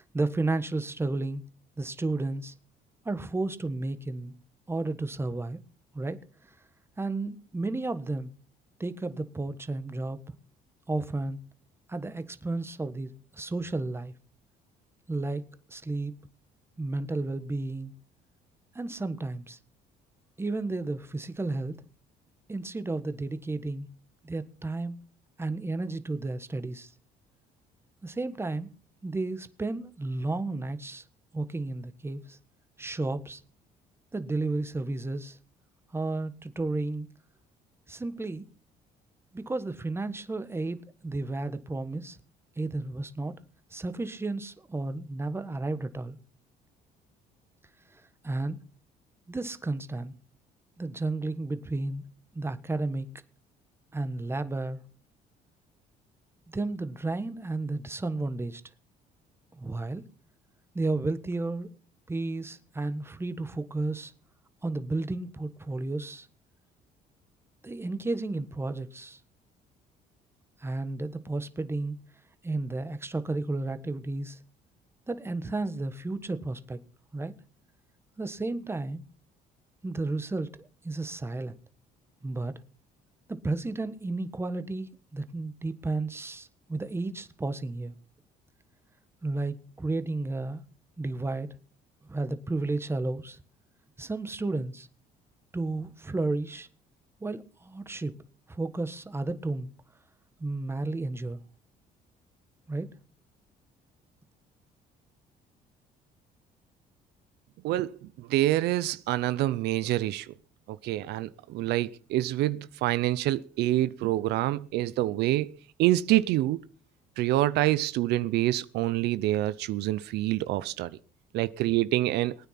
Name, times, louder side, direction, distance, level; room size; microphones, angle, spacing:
voice 1, 0.0-1.4 1.8-2.5 3.0-4.3 4.7-5.6 5.9-6.2 7.0-8.3 8.8-10.2 10.9-11.4 11.9-14.1 15.1-15.4 15.7-16.1 16.8-17.9 18.7-19.6 20.4-21.8 22.5-23.9 24.2-25.0 25.4-26.9 28.0-28.7 29.0-31.0 31.3-32.4 32.8-33.4 34.1-35.4 35.9-37.1 37.9-38.4 39.3-42.2 42.6-43.3 43.7-46.2 47.9-48.6 49.3-50.1 50.8-52.0 52.3-53.1 53.9-54.8 56.5-58.6 59.5-60.0 60.7-61.7 62.1-64.1 64.6-66.3 67.6-69.2 70.6-72.0 72.4-74.4 75.1-76.8 77.1-77.3 78.2-79.0 79.8-81.5 82.2-82.5 83.3-87.9 89.2-90.6 91.0-91.5 92.1-93.4 94.0-94.9 95.5-96.7 97.2-98.1 98.5-99.7 100.4-101.4 102.7-102.9, right 2 dB, 15° right, 1.4 m, -32 dB
voice 2, 107.6-110.3 110.7-115.5 115.8-116.6 117.2-120.9 121.3-122.4, right 15 dB, 80° right, 0.7 m, -26 dB
20.5 x 9.3 x 5.8 m
cardioid pair, 110°, 17 cm